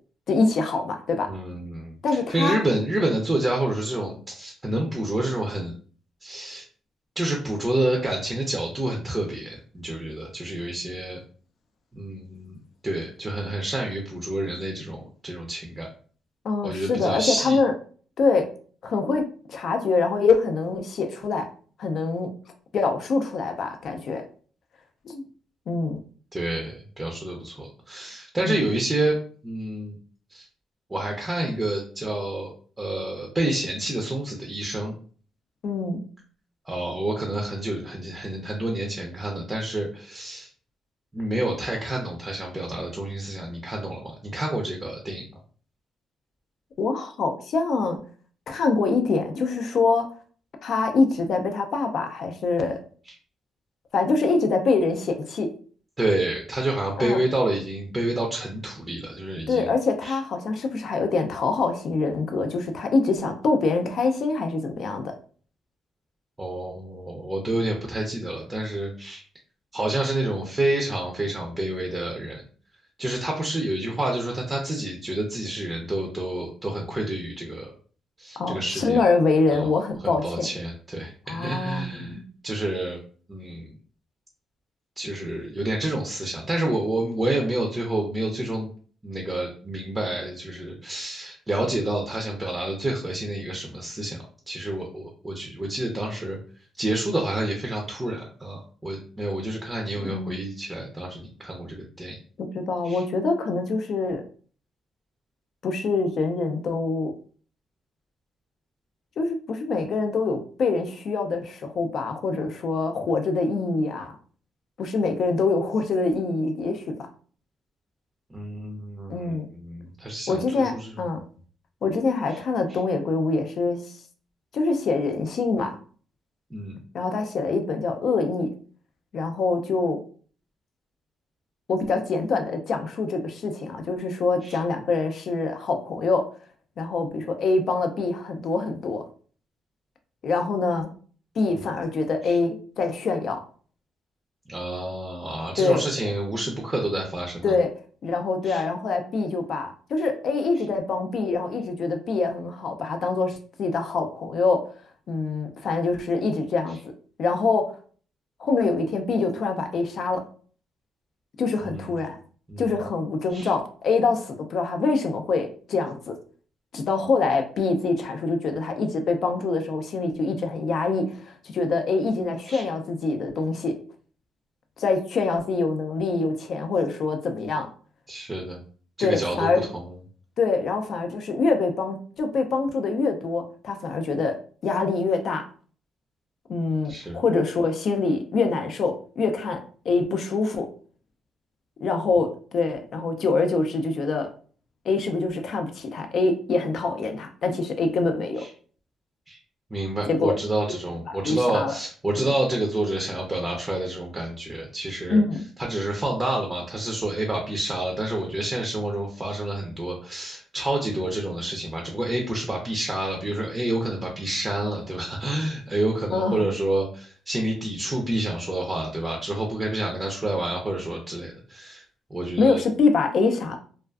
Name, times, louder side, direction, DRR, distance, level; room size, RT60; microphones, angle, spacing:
voice 1, 0.3-1.3 2.0-2.6 16.4-17.7 18.2-18.5 18.8-21.5 21.8-22.3 22.7-24.2 25.1-25.2 25.7-26.0 28.4-28.6 35.6-36.0 46.8-48.0 48.5-50.1 50.6-52.8 53.9-55.5 57.0-57.2 59.5-65.1 78.4-80.5 81.3-82.2 100.0-100.4 102.4-104.2 105.6-107.1 109.2-114.1 114.8-117.0 119.1-119.5 120.3-121.2 121.8-124.0 124.5-125.7 126.9-128.5 129.1-130.0 131.7-136.2 136.8-139.0 140.2-140.9 141.4-143.4 145.6-145.8 147.4-147.7 148.0-154.6 155.1-156.9 157.2-157.7 158.4-160.2 161.4-162.2 162.6-166.2 166.7-173.8 174.8-177.7 179.0-179.6 180.4-185.4 186.5-190.7 191.8-194.3 194.9-198.5 200.1-200.4 201.1-201.7 202.2-202.3 205.1-205.4 216.1-216.4 222.4-223.6, left 4 dB, 60° left, 5 dB, 0.4 m, -25 dB
voice 2, 1.3-5.7 6.2-6.7 7.2-11.2 11.9-15.9 16.6-17.6 26.3-29.2 29.4-29.9 30.3-30.5 30.9-34.9 36.7-40.5 41.1-45.2 53.1-53.2 56.0-59.7 60.0-60.2 66.4-69.2 69.7-72.4 73.0-77.7 78.2-79.0 79.5-79.7 80.0-82.2 82.4-83.0 83.3-83.7 85.0-88.7 89.0-96.4 96.8-102.2 102.8-103.0 118.3-120.9 126.5-126.8 134.4-134.6 141.6-141.7 142.2-142.4 144.5-147.6 148.4-148.6 161.6-162.0 162.5-162.8 163.3-163.5 172.5-172.7 178.1-178.6 179.0-180.0 186.9-187.2 198.4-198.5 199.3-199.4 199.7-205.2 205.6-221.9 222.1-222.6, right 1 dB, 15° right, 0 dB, 0.5 m, -28 dB
2.4 x 2.3 x 2.3 m, 0.43 s
cardioid pair, 90°, 0 cm